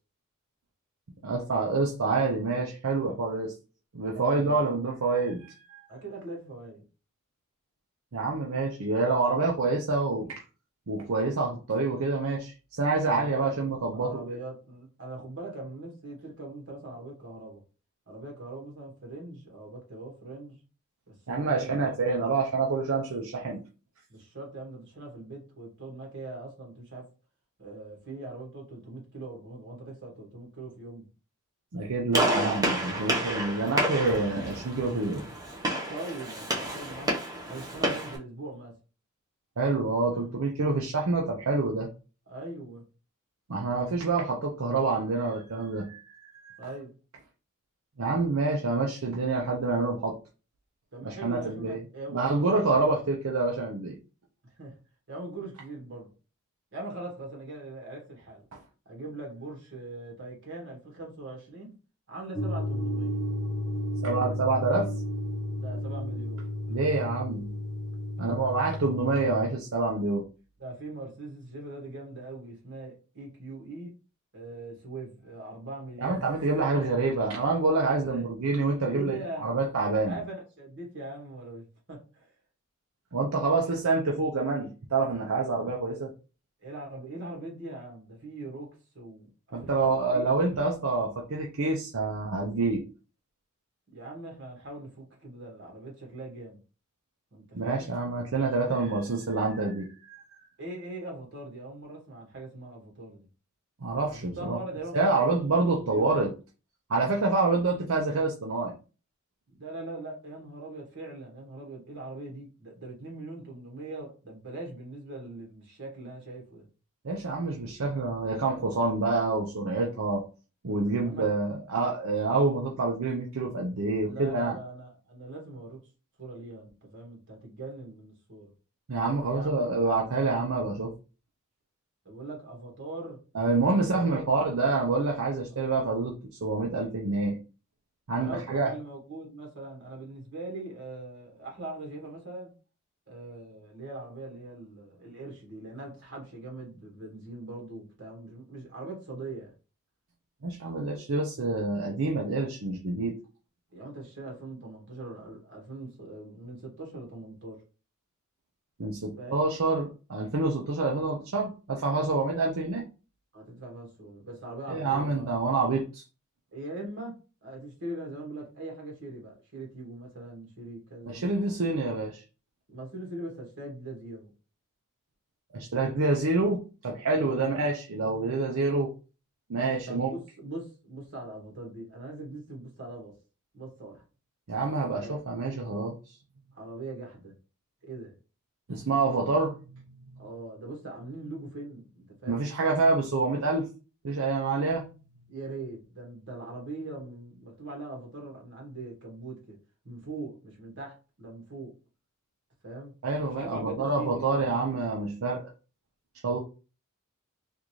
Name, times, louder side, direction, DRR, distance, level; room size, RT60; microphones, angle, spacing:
voice 1, 1.2-3.5 3.9-5.8 8.1-10.3 10.9-14.4 21.3-23.6 31.7-35.2 39.6-41.9 43.5-46.6 48.0-50.2 51.0-51.8 52.1-53.9 64.0-64.9 66.7-67.5 68.2-70.2 76.0-80.2 83.1-86.1 89.5-92.8 97.5-100.3 103.8-104.6 104.9-106.3 106.9-108.7 117.0-120.2 120.6-124.6 128.9-130.9 133.3-136.1 136.4-137.4 138.1-138.7 150.4-153.1 158.8-162.8 164.7-166.0 171.1-172.2 175.5-178.9 179.5-180.1 184.5-185.9 188.7-189.8 190.1-190.2 192.3-193.6 194.0-194.9 203.0-205.5 206.2-206.4, right 3 dB, 85° right, -1 dB, 0.7 m, -27 dB
voice 2, 4.1-4.7 5.9-6.8 13.0-13.5 13.9-17.6 18.1-20.6 21.1-21.9 24.1-27.0 27.6-31.1 35.9-37.2 37.5-38.7 39.8-40.3 42.3-42.8 46.6-46.9 50.9-52.9 54.6-54.8 55.1-56.1 56.7-58.4 58.8-61.7 62.1-63.2 65.5-66.5 68.2-68.3 70.6-73.9 74.3-76.8 77.9-78.3 78.9-79.6 80.1-82.3 85.3-85.4 86.6-88.7 88.9-90.3 93.9-96.6 97.3-98.0 100.6-103.3 104.1-106.3 107.4-107.6 109.5-116.7 121.0-121.3 124.0-125.8 126.2-128.5 129.2-129.8 132.0-133.2 133.8-134.3 135.5-135.6 138.1-142.5 143.1-149.5 153.7-157.6 159.2-159.5 162.0-162.2 163.3-165.3 166.5-167.1 167.4-171.2 172.7-174.3 177.1-177.4 179.9-183.1 183.5-184.0 184.9-185.2 186.5-187.3 187.8-188.1 190.2-192.5 195.3-199.6 199.8-201.7 202.6-202.9 203.3-204.6, right 2 dB, 60° right, 0 dB, 1.6 m, -41 dB
Gunshot gunfire, 32.1-38.2, right 1 dB, 20° right, 0.8 m, -30 dB
sound 1, 62.3-69.6, left 1 dB, 20° left, 0.6 m, -33 dB
3.7 x 2.6 x 3.0 m, 0.33 s
head